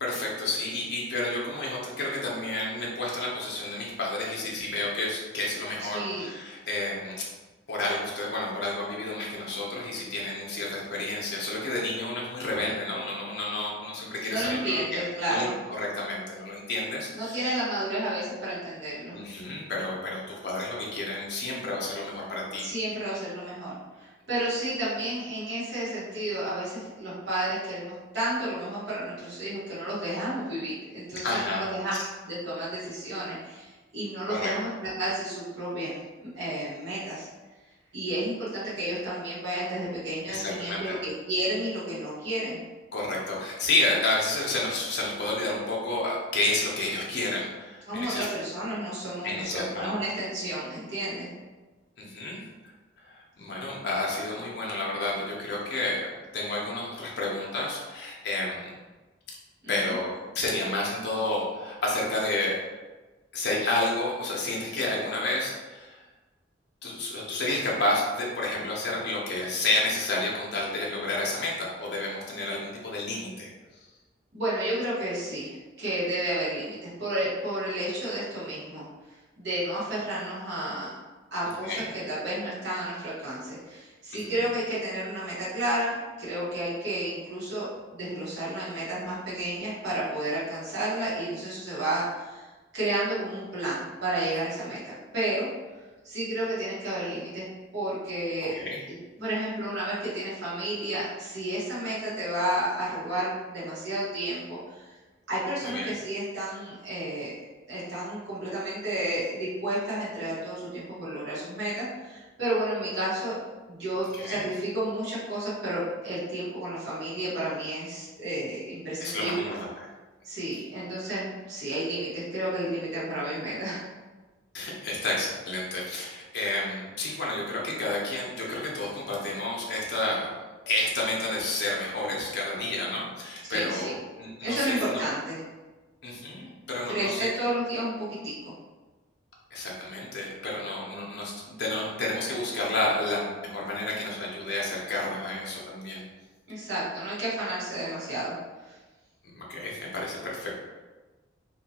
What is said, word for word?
Perfecto, sí. Y, y- pero yo como hijo creo que también me he puesto en la posición de mis padres y sí, sí veo que es, que es lo mejor. Sí, em, por algo ustedes, bueno, por algo han vivido más que nosotros y sí tienen cierta experiencia. Solo que de niño uno es muy rebelde, ¿no? Uno no, uno no, uno siempre quiere no lo saber lo que entiendes, tú claro. correctamente no lo entiendes. No tiene la madurez a veces para entenderlo. Ujú, pero, pero tus padres lo que quieren siempre va a ser lo mejor para ti. Siempre va a ser lo mejor. Pero sí, también en ese sentido, a veces los padres queremos tanto lo mejor para nuestros hijos que no los dejamos vivir, entonces no los Ajá, dejamos de tomar decisiones y no los dejamos correcto. trazarse sus propias, eh, metas. Y es importante que ellos también vayan desde pequeños enseñando lo Exactamente. que quieren y lo que no quieren. Correcto. Sí, a a veces se se nos se nos puede olvidar un poco, ah, qué es lo que ellos quieren en Somos ese otras personas, no somos en ese nosotros, no es una extensión, ¿entiendes? ujú. Bueno, ha sido muy bueno, la verdad. Yo creo que tengo algunas otras preguntas, em, Ujú. pero sería más en todo acerca de si hay algo, o sea, sientes que alguna vez tú, tú serías capaz de, por ejemplo, hacer lo que sea necesario con tal de lograr esa meta, o debemos tener algún tipo de límite. Bueno, yo creo que sí, que debe haber límites, por el por el hecho de esto mismo, de no aferrarnos a a cosas Ok. que tal vez no están a nuestro alcance. Sí creo que hay que tener una meta clara, creo que hay que incluso desglosarla en metas más pequeñas para poder alcanzarla, y entonces eso se va creando como un plan para llegar a esa meta. Pero sí creo que tienen que haber límites porque, Ok. eh, por ejemplo, una vez que tienes familia, si esa meta te va a robar demasiado tiempo, hay Muy personas que bien. sí están, eh, están completamente dispuestas a entregar todo su tiempo por lograr sus metas, pero bueno, en mi caso, yo Ok. sacrifico muchas cosas, pero el tiempo con la familia para mí es, eh, Es lo más imprescindible. importante. Sí, entonces sí hay límites, creo que hay límites para mis metas. Está excelente. Em, sí, bueno, yo creo que cada quien, yo creo que todos compartimos esta, esta meta de ser mejores cada día, ¿no? Sí, sí, Pero n- no eso es lo sé, no, importante, ujú, pero no, no crecer sé, todos los días un poquitico. exactamente, pero no, no- nos- te- no- tenemos que buscar la, la mejor manera que nos ayude a acercarnos a eso también. Exacto, no hay que afanarse demasiado. Ok, me parece perfecto.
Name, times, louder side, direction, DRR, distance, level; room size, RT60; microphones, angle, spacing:
voice 1, 0.0-7.2 7.7-15.5 15.8-17.6 19.1-22.7 31.2-31.7 34.2-34.5 40.3-41.0 42.9-48.3 49.2-49.9 52.0-52.4 53.0-58.7 59.3-59.4 59.7-62.6 63.3-66.0 66.8-73.5 81.6-81.9 84.1-84.3 98.5-98.8 105.6-105.9 114.1-114.4 119.0-119.7 124.5-130.3 130.7-135.0 136.0-137.3 139.5-146.0 149.3-150.5, left 2 dB, 65° left, -3 dB, 0.6 m, -30 dB
voice 2, 5.9-6.3 14.3-15.6 17.1-19.2 22.6-31.9 32.2-35.9 36.2-37.3 37.9-42.6 47.9-51.3 59.6-59.9 74.3-78.9 79.4-80.9 81.3-92.5 92.7-95.5 96.0-97.4 97.7-98.5 98.9-105.0 105.3-107.3 107.7-113.4 113.7-119.5 120.2-123.8 133.5-133.9 134.4-135.4 136.9-138.5 146.5-148.8, right 1 dB, 70° right, -9 dB, 1.1 m, -31 dB
2.7 x 2.3 x 2.8 m, 1.2 s
head